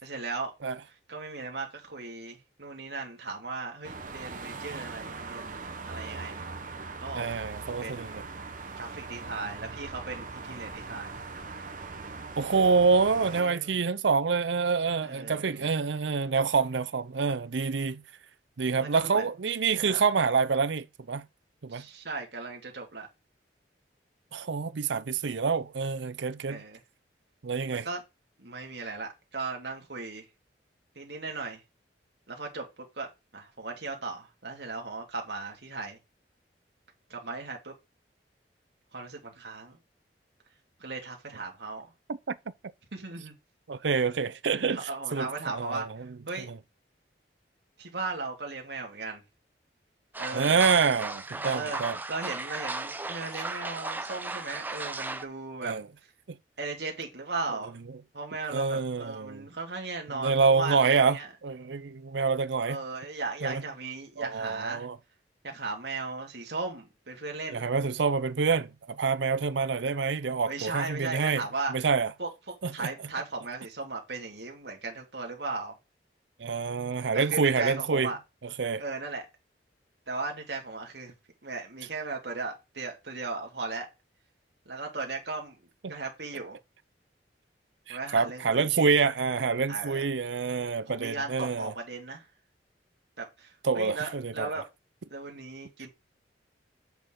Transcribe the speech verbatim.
เสร็จแล้วก็ไม่มีอะไรมากก็คุยนู่นนี่นั่นถามว่าเฮ้ยเรียนเมเจอร์อะไรอะไรยังไงก็เป็นกราฟิกดีไซน์แล้วพี่เขาเป็นอินทีเรียดีไซน์โอ้โหแนวไอทีทั้งสองเลยเออเออกราฟิกเออเออแนวคอมแนวคอมเออดีดีดีครับแล้วเขานี่นี่คือเข้ามหาลัยไปแล้วนี่ถูกไหมถูกไหมใช่กำลังจะจบละอ๋อปีสามปีสี่แล้วเออเก็ตเก็ตแล้วยังไงก็ไม่มีอะไรละก็นั่งคุยนิดนิดหน่อยหน่อยแล้วพอจบปุ๊บก็อ่ะผมก็เที่ยวต่อแล้วเสร็จแล้วผมก็กลับมาที่ไทยกลับมาที่ไทยปุ๊บความรู้สึกมันค้างก็เลยทักไปถามเขาโอเคโอเคผมทักไปถามเขาว่าเฮ้ยที่บ้านเราก็เลี้ยงแมวเหมือนกันเออเราเห็นเราเห็นเออเลี้ยงแมวส้มใช่ไหมเออมันดูแบบเอเนเจติกหรือเปล่าเพราะแมวเราแบบเออมันค่อนข้างที่จะนอนเราหงอยเหรอแมวเราจะหงอยเอออยากอยากจะมีอยากหาอยากหาแมวสีส้มเป็นเพื่อนเล่นอยากหาแมวสีส้มมาเป็นเพื่อนพาแมวเธอมาหน่อยได้ไหมเดี๋ยวออกตัวให้บินให้ไม่ใช่อ่ะพวกพวกท้ายท้ายของแมวสีส้มอ่ะเป็นอย่างนี้เหมือนกันทั้งตัวหรือเปล่าเออหาเล่นคุยหาเล่นคุยโอเคเออนั่นแหละแต่ว่าในใจผมอะคือแม่มีแค่แมวตัวเดียวเดียวตัวเดียวพอแล้วแล้วก็ตัวเนี้ยก็ก็แฮปปี้อยู่ครับหาเรื่องคุยอ่ะหาเรื่องคุยเออประเด็นเออออกประเด็นนะแบบตกแล้วแบบแล้ววันนี้กิน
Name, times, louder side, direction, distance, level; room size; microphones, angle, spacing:
voice 1, 0.0-0.5 1.1-6.4 7.0-7.3 7.8-8.2 8.8-11.2 13.3-13.8 15.0-15.7 18.8-19.3 19.9-20.0 21.7-23.1 26.5-26.8 27.7-28.0 28.4-30.2 31.0-31.6 32.3-32.7 33.0-33.1 33.3-36.0 37.1-37.7 38.9-39.8 40.8-41.9 42.9-43.3 44.7-46.5 47.8-49.2 50.2-50.6 51.4-51.8 52.1-55.7 56.6-57.8 58.1-61.3 62.6-64.9 65.4-67.6 70.5-71.7 72.2-72.3 72.7-75.8 77.1-78.2 78.8-79.2 80.1-81.1 81.4-83.9 84.7-85.6 85.9-86.6 87.9-88.9 89.7-90.1 90.9-92.3 93.2-94.6 95.1-95.9, right 3 dB, 75° right, 2.2 m, -37 dB
sound 1, 3.8-13.4, right 4 dB, 50° right, 1.1 m, -40 dB
voice 2, 7.2-8.2 12.4-18.0 18.6-21.2 21.6-21.8 24.3-26.6 27.4-27.9 42.1-42.3 43.7-45.3 45.5-46.1 50.3-52.0 55.6-55.9 56.3-56.4 58.5-59.4 60.1-62.8 63.4-63.6 64.2-65.0 67.5-72.1 72.6-72.9 76.4-78.1 78.6-78.8 85.8-85.9 87.9-91.7 93.6-94.5, right 5 dB, 90° right, 0.6 m, -27 dB
sound 2, 50.1-55.2, right 2 dB, 10° right, 0.5 m, -36 dB
8.0 x 6.5 x 3.8 m
head